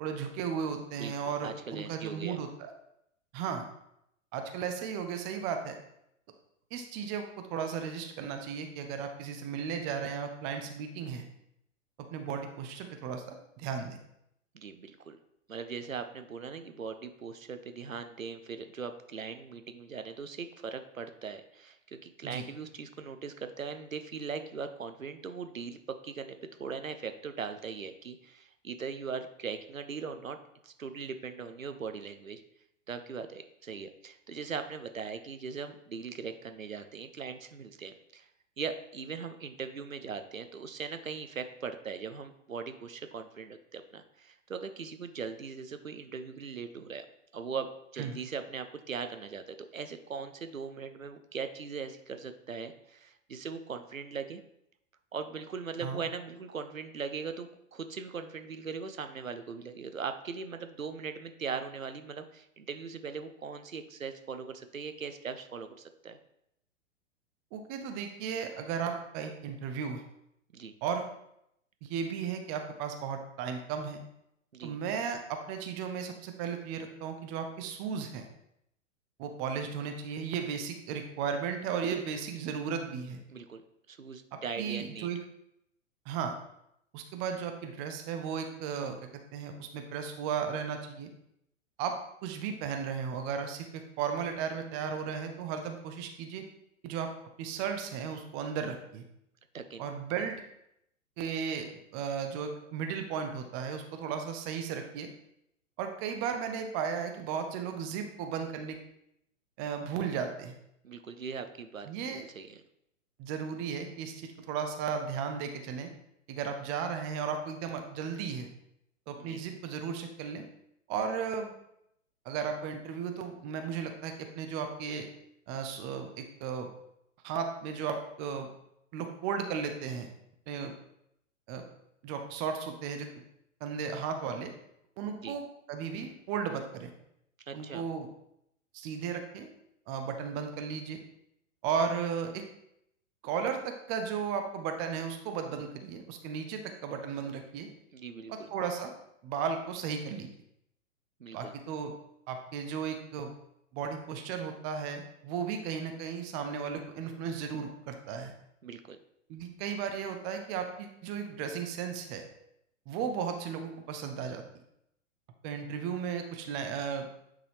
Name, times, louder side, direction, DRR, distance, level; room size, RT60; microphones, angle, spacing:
voice 1, 0.0-2.7 3.3-3.7 4.3-5.8 6.7-11.2 12.1-14.0 22.2-22.4 48.0-48.2 55.8-56.0 67.5-70.0 70.8-71.0 71.8-74.0 74.6-78.3 79.2-83.2 84.3-85.2 86.1-86.3 86.9-89.0 89.3-91.1 91.8-92.0 92.2-96.4 96.8-97.1 97.4-99.0 99.8-100.4 101.2-101.7 101.9-105.1 105.8-108.8 109.6-110.5 111.9-112.2 113.2-115.9 116.3-118.5 119.1-120.4 120.9-121.5 122.3-125.1 125.5-126.7 127.2-128.5 128.9-130.1 130.5-130.7 131.5-131.6 132.0-133.1 133.6-134.5 135.0-136.9 137.5-138.1 138.7-139.5 139.9-141.0 141.6-142.4 143.2-147.7 148.3-148.9 149.2-150.3 151.3-151.9 152.3-153.3 153.7-158.3 159.3-162.2 162.9-164.4 165.4-167.1, right 7 dB, 20° right, 6 dB, 0.6 m, -35 dB
voice 2, 1.0-2.4 14.5-15.2 15.5-30.4 30.6-32.4 32.9-38.3 38.6-47.0 47.3-54.4 55.1-66.2 70.5-70.7 74.5-74.8 83.3-83.6 83.9-85.1 99.5-99.8 110.8-112.6 119.2-119.4 135.2-135.4 137.5-137.8 147.9-148.5 151.2-151.5 158.6-159.0, right 5 dB, 80° right, 8 dB, 0.7 m, -40 dB
8.9 x 3.8 x 3.2 m, 0.77 s
figure-of-eight pair, 110°, 39 cm